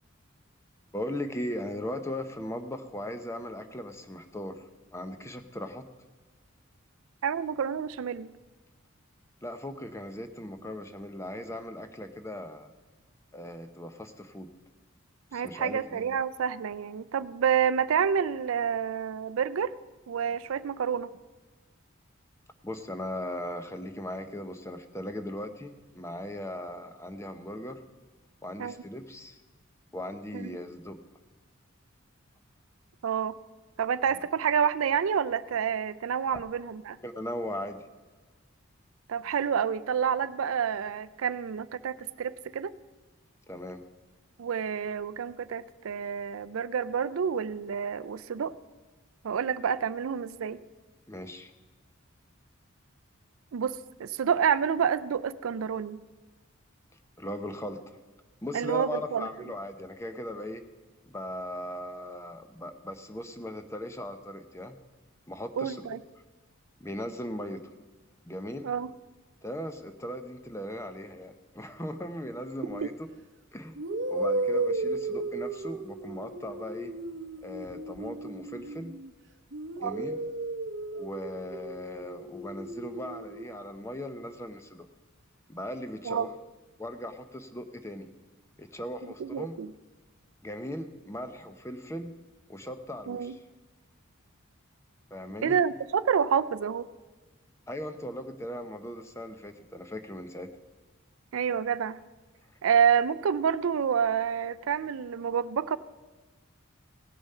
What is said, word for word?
بقول لك ايه، انا دلوقتي واقف في المطبخ وعايز اعمل اكله بس محتار. ما عندكيش اقتراحات؟ اعمل مكرونه بشاميل. لا فكك، انا زهقت من المكرونه بشاميل. عايز اعمل اكله كده. آه تبقى فاست فود. بس عايز مش حاجه عارف سريعه ايه. وسهله يعني. طب آه، ما تعمل آه، برجر وشويه مكرونه. بص انا خليكي معايا كده. بص انا في التلاجة دلوقتي معايا. عندي همبرجر وعندي حلو. ستريبس مم. وعندي صدق. اه، طب انت عايز تاكل حاجه واحده يعني ولا ت- تنوع ما بينهم بقى؟ ممكن انوع عادي. طب حلو قوي، طلع لك بقى كام قطعه ستريبس كده تمام. و... وكام قطعه آه، برجر برضو وال... والصدق. هقول لك بقى تعملهم ازاي. ماشي. بص، الصدق اعمله بقى صدق اسكندراني. اللي هو بالخلطه. بص اللي ده انا هو بعرف بالخلطه. اعمله عادي، انا كده كده بقى ايه. ب... ب... بس بص ما تتريقش على طريقتي، ها. بحط قول الصدوق، طيب. بينزل ميته. جميل. اه. تمام، بس الطريقة دي انت اللي قايل عليها يعني. المهم بينزل ميته. وبعد كده بشيل الصدق نفسه، بكون مقطع بقى ايه. آه طماطم وفلفل. جميل. و... وبنزله بقى على ايه، على المية اللي نازلة من الصدق. بقلب يتشوح. اه. وارجع احط الصدق تاني. يتشوح وسطهم. جميل، ملح وفلفل وشطة على الوش. مم. ايه ده، فاهماني؟ انت شاطر وحافظ اهو. ايوه، انت والله كنت قايل على الموضوع ده السنة اللي فاتت، انا فاكر من ساعتها. ايوه جدع. آه ممكن برضو آه تعمل مبكبكة.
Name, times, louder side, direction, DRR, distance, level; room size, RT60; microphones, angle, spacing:
voice 1, 0.9-5.9 9.4-12.7 13.3-14.5 15.3-16.0 22.6-27.8 28.4-29.4 29.9-31.0 37.0-37.8 43.5-43.8 51.1-51.5 57.2-58.0 58.4-60.6 61.1-64.8 65.3-65.8 66.8-67.6 68.2-68.7 69.4-73.1 73.5-73.7 74.1-76.9 77.4-78.9 79.8-80.2 80.9-84.9 85.5-86.3 86.8-88.1 88.6-89.6 90.4-92.1 92.5-93.4 95.1-95.6 97.7-100.5, left 1 dB, 15° left, 8 dB, 0.7 m, -38 dB
voice 2, 7.2-8.3 15.3-19.7 20.1-21.1 28.6-28.7 30.3-30.5 33.0-33.3 33.8-37.0 39.1-42.7 44.4-48.5 49.2-50.6 53.5-56.0 58.5-59.3 65.6-66.0 68.6-68.9 72.8-72.9 79.8-79.9 86.0-86.3 89.0-89.7 93.1-93.4 95.4-96.9 101.3-102.0 102.6-105.8, right 7 dB, 75° right, 15 dB, 0.4 m, -28 dB
sound 1, 72.7-72.9 73.7-79.1 79.5-83.5, right 2 dB, 60° right, 0.7 m, -34 dB
17.0 x 7.0 x 5.5 m, 1.3 s
head